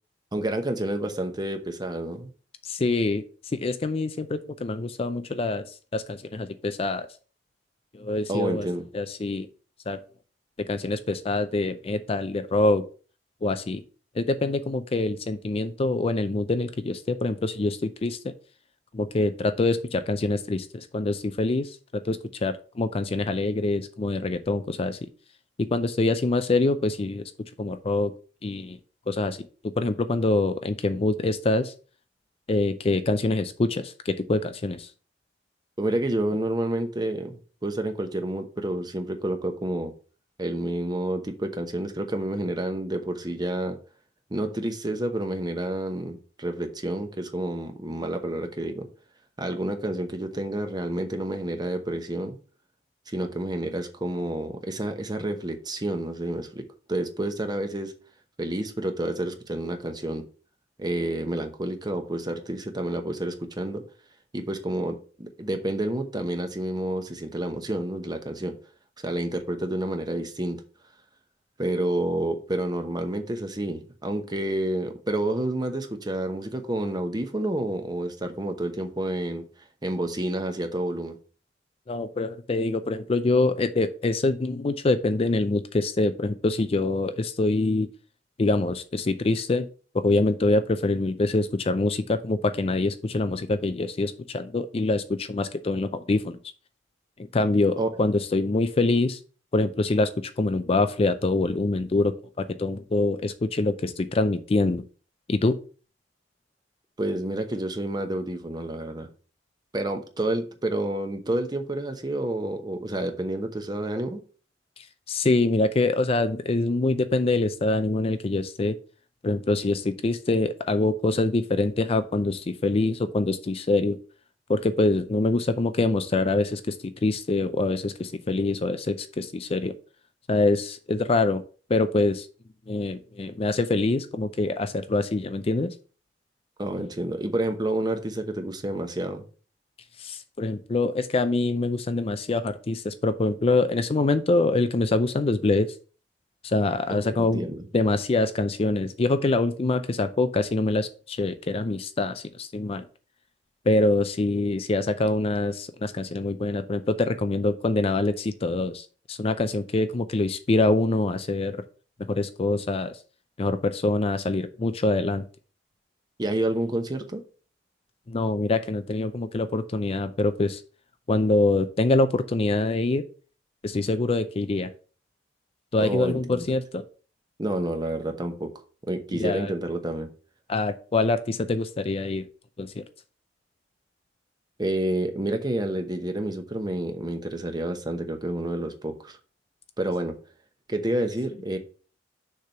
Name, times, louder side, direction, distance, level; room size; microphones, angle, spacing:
voice 1, 0.3-2.3 8.3-8.9 35.8-37.3 37.6-39.9 40.4-43.8 44.3-48.9 49.4-52.4 53.1-56.6 56.9-57.9 58.4-60.2 60.8-63.8 64.3-68.5 69.0-70.6 71.6-79.4 79.8-81.2 97.8-97.9 107.0-109.1 109.7-114.2 136.6-139.2 146.9-147.6 166.2-167.2 175.8-176.5 177.4-178.5 178.9-180.1 184.6-189.2 189.8-190.1 190.7-191.6, right 1 dB, 25° right, 0.9 m, -29 dB
voice 2, 2.6-3.2 3.5-7.1 7.9-8.7 8.9-9.5 9.9-10.0 10.7-12.8 13.4-13.8 14.2-18.3 18.9-25.0 25.6-27.2 27.6-28.1 28.4-28.8 29.1-29.4 29.8-31.7 32.5-34.9 81.9-87.9 88.4-89.7 89.9-96.4 97.2-99.2 99.5-104.8 105.3-105.5 115.1-118.8 119.2-124.0 124.5-129.7 130.3-131.4 131.7-132.3 132.7-135.7 140.0-145.7 146.4-147.5 147.7-152.9 153.7-161.6 162.1-163.0 163.4-165.2 168.1-170.6 171.1-173.0 173.6-174.7 175.7-176.8 179.1-179.5 180.5-182.2 182.6-182.8, left 2 dB, 35° left, 0.4 m, -25 dB
6.6 x 3.4 x 5.5 m
head